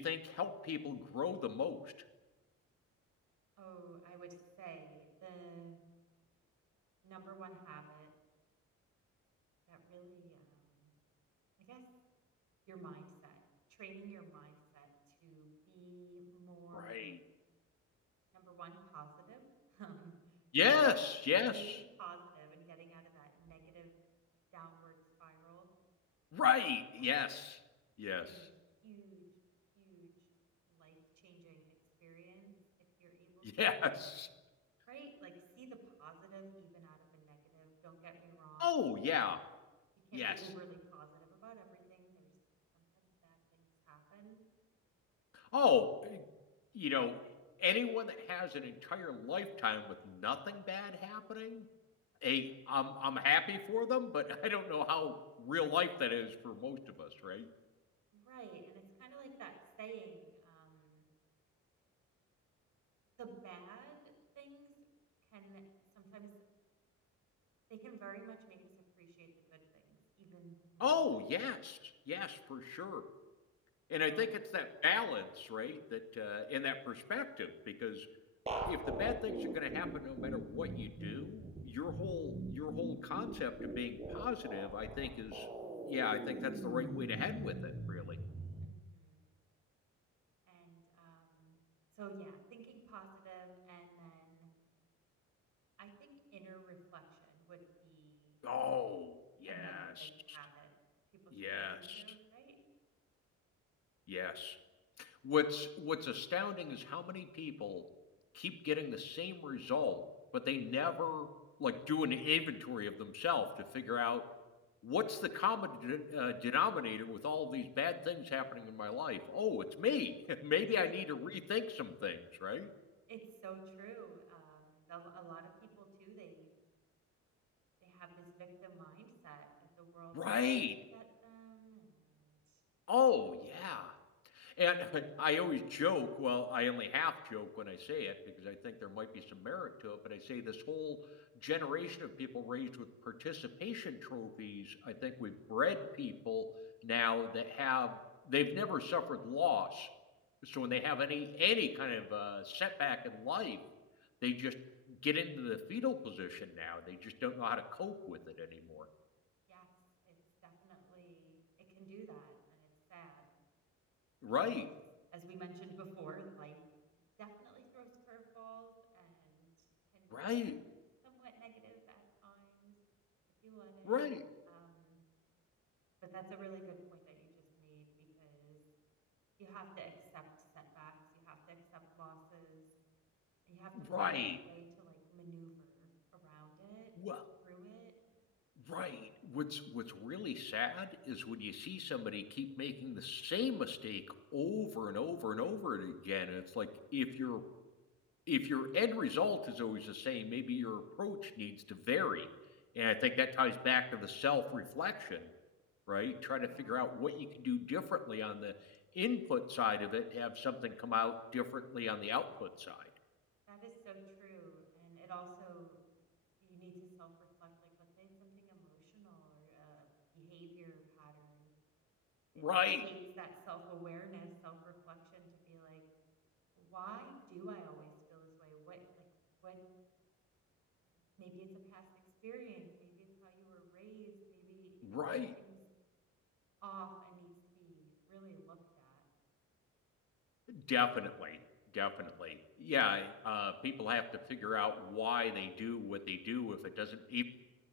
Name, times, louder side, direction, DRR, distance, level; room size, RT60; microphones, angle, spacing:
voice 1, 0.0-1.9 16.7-17.2 20.5-21.8 26.3-27.6 28.0-28.3 33.4-34.3 38.6-39.4 40.1-40.4 45.3-46.2 46.7-47.2 47.6-51.7 52.2-57.5 70.8-73.1 73.9-78.1 78.7-85.5 85.9-88.2 98.4-100.4 101.3-102.0 104.1-104.6 105.0-107.9 108.3-110.0 110.3-111.3 111.6-114.3 114.8-122.7 130.1-130.8 132.9-134.0 134.3-141.0 141.4-146.5 146.8-148.0 148.2-149.9 150.4-153.6 154.2-154.6 154.9-158.9 164.2-164.7 170.1-170.6 173.8-174.2 183.9-184.4 187.0-187.2 188.7-194.0 194.3-197.5 198.3-202.3 202.7-205.3 205.9-208.5 208.9-212.9 222.4-222.8 234.8-235.3 240.5-241.4 241.7-247.2, left 7 dB, 55° left, 7 dB, 2.6 m, -36 dB
voice 2, 3.6-5.8 7.0-8.1 9.7-10.9 11.7-11.8 12.7-13.4 13.7-17.2 18.3-19.4 19.7-20.4 20.7-20.8 21.5-24.0 24.5-25.7 27.0-27.2 28.2-28.5 28.8-29.2 29.7-30.1 30.7-32.5 33.0-34.0 34.9-38.7 40.1-42.3 42.7-44.4 58.1-61.0 63.2-64.8 65.3-65.6 65.9-66.3 67.7-68.6 69.0-71.0 74.0-74.2 88.6-89.2 90.5-91.6 91.9-94.5 95.8-98.4 99.5-100.7 101.2-102.6 120.7-120.8 123.1-126.5 127.8-130.5 130.9-132.6 133.1-133.4 145.0-145.1 159.5-159.7 160.0-160.2 160.4-161.4 161.7-163.2 164.4-164.7 165.1-166.6 167.2-169.5 169.9-170.6 171.0-172.7 173.4-174.0 174.5-175.0 176.0-177.9 178.2-178.6 179.4-180.2 180.5-182.7 183.5-185.9 186.2-187.1 187.4-187.9 206.4-206.9 213.5-215.8 216.4-217.7 218.0-219.9 220.1-221.5 222.3-222.4 222.8-225.8 226.5-229.0 229.4-229.6 231.2-231.9 232.2-235.6 236.6-237.3 237.5-239.0, right 6 dB, 70° right, 6 dB, 7.6 m, -54 dB
sound 1, 78.5-88.7, right 2 dB, 20° right, 7.2 m, -43 dB
25.0 x 20.0 x 9.6 m, 1.1 s
cardioid pair, 90°, 30 cm